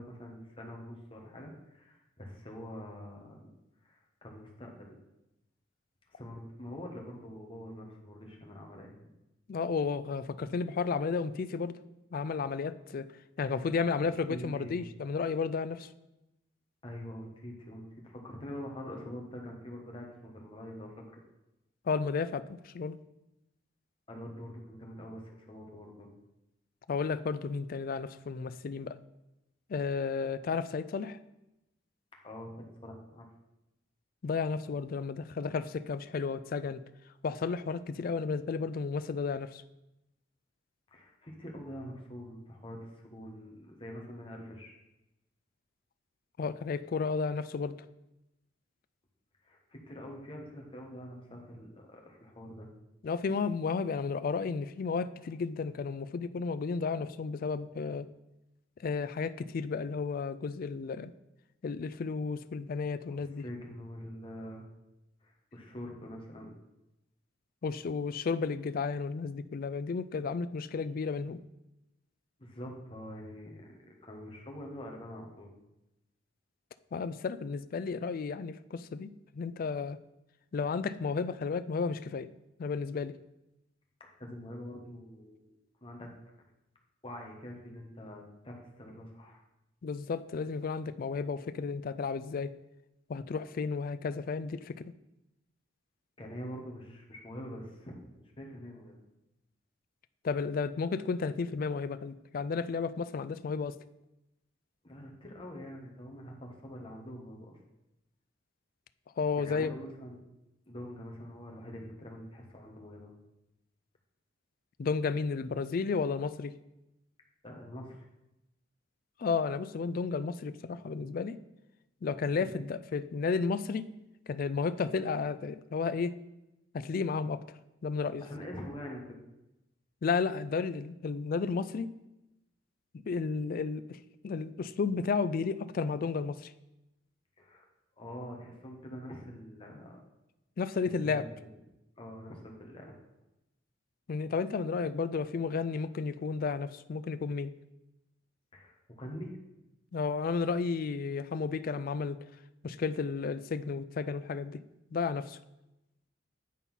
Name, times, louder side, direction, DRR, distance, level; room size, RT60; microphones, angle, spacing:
voice 1, 0.0-3.5 3.8-5.0 6.1-9.1 13.4-14.8 16.8-21.2 24.1-26.1 32.2-32.5 32.8-33.3 40.9-44.7 49.4-52.7 63.1-64.7 65.2-66.5 72.4-75.5 84.0-86.1 87.0-89.4 96.2-98.0 98.4-98.9 104.8-107.6 109.4-110.2 110.7-113.1 117.4-118.0 122.4-122.6 128.2-129.2 137.4-137.7 138.0-140.0 141.0-141.3 142.0-142.9 148.5-149.4, equal, 30° left, 0 dB, 1.4 m, -45 dB
voice 2, 9.5-11.8 12.1-13.1 13.4-15.9 21.9-23.0 26.9-29.0 29.7-31.2 34.2-36.8 37.2-39.6 46.4-47.7 53.0-58.1 58.8-61.1 61.6-63.4 67.6-71.4 76.9-79.1 79.3-80.0 80.5-82.3 82.6-83.2 89.8-92.5 93.1-94.9 100.2-103.8 109.2-109.7 114.8-116.5 119.2-121.4 122.0-123.9 124.3-126.2 126.7-127.4 127.8-128.3 130.0-131.9 133.0-134.0 134.2-136.5 140.6-141.2 144.1-147.5 149.9-152.2 152.6-154.6 154.9-155.4, left 5 dB, 45° left, 14 dB, 0.3 m, -32 dB
9.2 x 4.2 x 5.6 m, 0.91 s
head